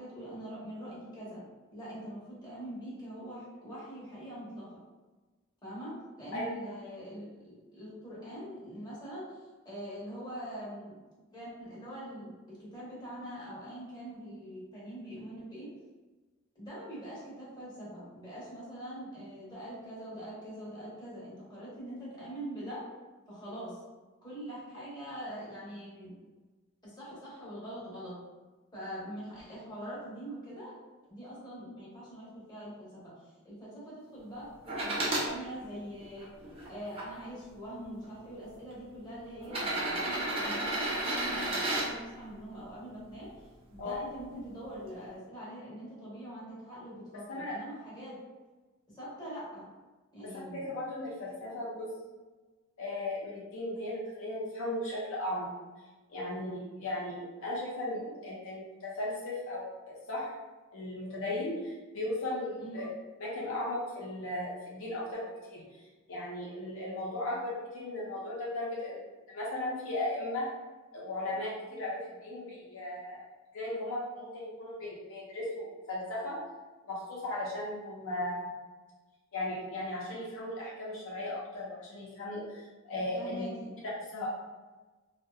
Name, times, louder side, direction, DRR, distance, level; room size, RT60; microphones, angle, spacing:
voice 1, 0.0-1.4 1.7-4.7 5.6-11.0 11.3-15.7 16.5-22.8 23.3-23.8 24.2-26.2 26.8-28.2 28.7-30.7 31.1-33.1 33.4-36.3 36.7-43.3 43.7-48.2 48.9-49.7 50.1-50.8 62.6-62.9 83.2-83.7, equal, 20° left, -9 dB, 0.9 m, -43 dB
sound 1, 34.7-35.3 36.0-37.0 38.0-38.1 39.4-41.9 43.8-43.9, right 1 dB, 25° right, 0.5 m, -32 dB
voice 2, 50.2-51.9 52.8-55.5 56.1-60.3 60.7-62.9 63.2-65.2 65.5-65.7 66.1-69.0 69.3-70.5 70.9-73.2 73.5-76.4 76.9-78.5 79.3-83.4 84.1-84.3, left 1 dB, 65° left, -5 dB, 0.5 m, -36 dB
2.6 x 2.1 x 2.3 m, 1.3 s
head